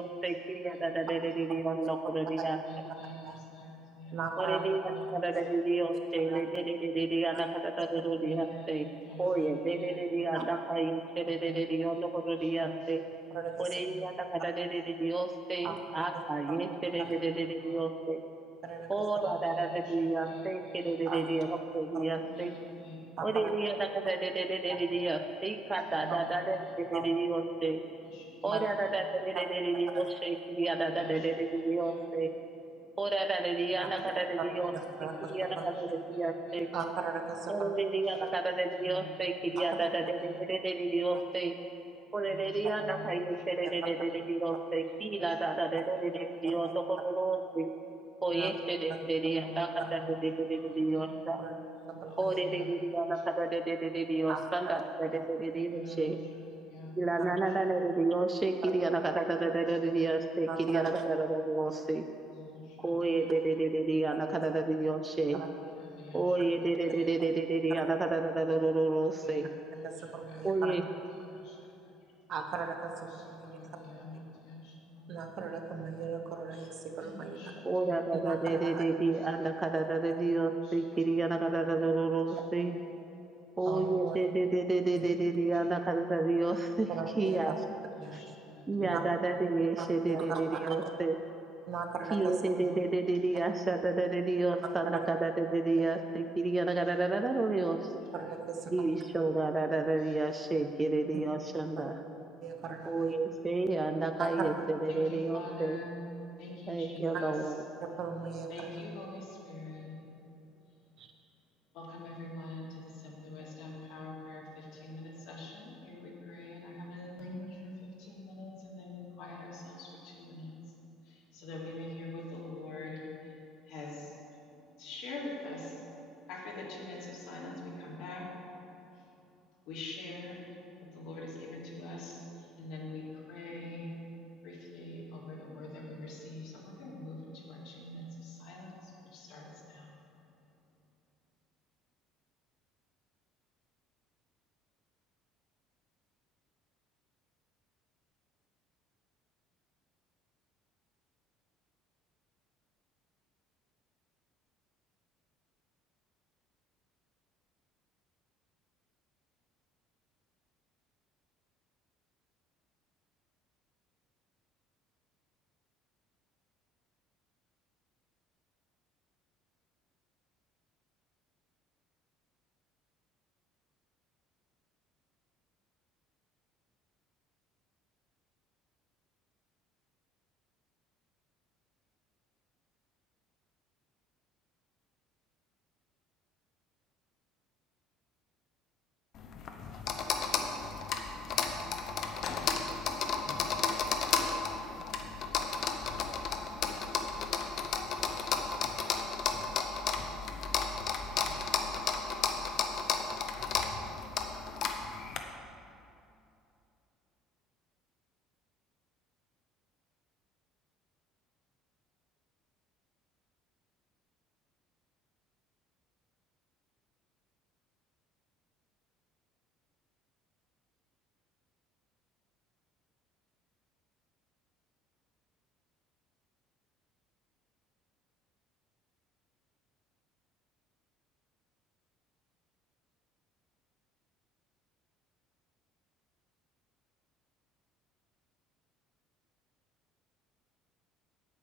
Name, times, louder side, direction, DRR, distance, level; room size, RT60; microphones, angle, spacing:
voice 1, 0.0-2.6 4.4-8.9 9.2-13.0 13.6-18.2 18.9-22.5 23.2-27.9 28.4-32.3 33.0-34.7 35.0-36.7 37.5-41.6 42.1-47.7 48.2-51.4 52.2-56.2 57.0-62.1 62.8-65.4 66.1-69.5 70.4-70.8 77.6-82.7 83.6-86.9 87.2-87.5 88.7-91.2 92.1-97.9 98.7-102.0 102.9-105.8 106.7-107.6, right 3 dB, 10° right, 6 dB, 0.4 m, -31 dB
voice 2, 0.7-1.5 2.6-5.1 6.1-6.7 8.0-10.1 11.2-11.6 12.4-12.8 13.3-13.4 13.8-14.1 16.0-16.1 16.5-17.8 19.2-20.0 20.3-21.5 22.2-23.2 25.8-26.8 28.0-29.3 30.7-32.0 33.7-35.8 36.1-36.6 38.0-38.2 38.5-40.4 42.1-44.2 45.1-47.0 49.3-51.3 51.8-53.1 53.5-53.6 55.7-57.6 62.3-63.3 65.6-67.1 69.2-71.9 73.0-75.2 76.5-76.7 77.0-78.1 78.5-78.6 79.1-79.3 80.6-80.8 81.8-81.9 82.3-82.4 83.6-84.4 85.1-85.2 87.9-89.0 92.6-92.8 97.3-97.6 100.0-100.1 100.4-101.7 104.9-106.0 106.4-107.5 108.5-110.0 111.7-120.5 121.0-123.4 123.7-124.2 124.4-125.8 126.3-128.3 128.9-129.1 129.6-133.9 134.4-139.9, left 2 dB, 65° left, -3 dB, 2.4 m, -47 dB
voice 3, 4.1-4.6 5.3-5.4 6.3-6.4 9.2-9.5 10.3-10.4 13.3-13.8 15.6-15.8 16.5-16.6 17.0-17.1 18.6-18.9 21.1-21.2 21.9-22.0 23.2-23.5 26.1-26.2 26.9-27.1 28.4-28.7 29.3-29.4 29.9-30.1 34.7-35.3 35.6-35.7 36.7-37.8 38.2-38.3 39.6-39.7 43.6-43.7 46.6-46.7 48.3-48.5 51.4-51.5 52.0-52.4 54.3-54.5 55.1-55.3 58.6-58.7 60.5-61.0 65.3-65.5 67.7-67.8 69.8-70.7 72.3-73.6 75.1-77.4 78.1-78.8 83.7-84.2 85.0-85.1 86.9-87.4 88.0-88.3 88.8-89.0 89.8-90.9 91.7-92.4 94.9-95.0 98.1-99.0 102.4-103.1 104.2-104.5 108.0-108.7 111.0-111.1, right 6 dB, 40° right, 5 dB, 0.9 m, -38 dB
sound 1, 189.2-205.2, left 5 dB, 40° left, 0.7 m, -33 dB
8.6 x 8.6 x 6.6 m, 2.8 s
cardioid pair, 175°, 0 cm